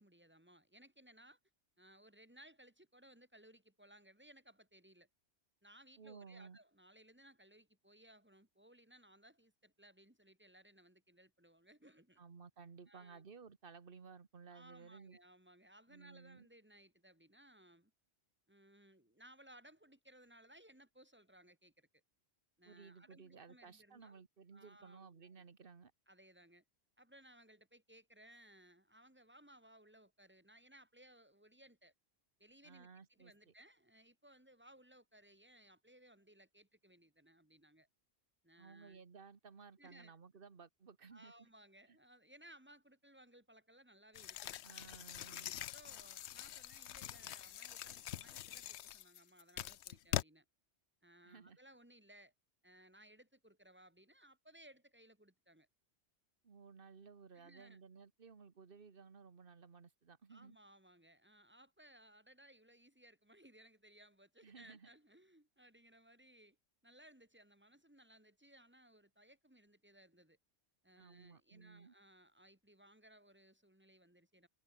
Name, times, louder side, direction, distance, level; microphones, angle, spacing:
voice 1, 0.0-1.4 1.8-5.1 5.6-12.2 12.9-13.2 14.5-17.9 18.5-22.0 22.6-24.2 24.5-25.3 26.1-26.6 27.0-31.9 32.4-37.9 38.4-39.0 39.8-40.1 41.1-44.6 45.2-50.4 51.0-52.3 52.6-55.7 57.3-57.8 60.3-66.6 66.8-70.4 70.8-74.5, right 1 dB, 10° right, 2.4 m, -63 dB
voice 2, 6.0-6.6 12.2-15.2 15.9-16.5 22.6-25.9 32.6-33.5 38.6-41.5 41.9-42.0 44.6-45.5 51.2-51.6 56.4-60.6 64.4-64.9 71.0-71.9, right 5 dB, 55° right, 1.6 m, -57 dB
sound 1, 44.2-50.2, left 12 dB, 85° left, 0.9 m, -44 dB
omnidirectional pair, 1.1 m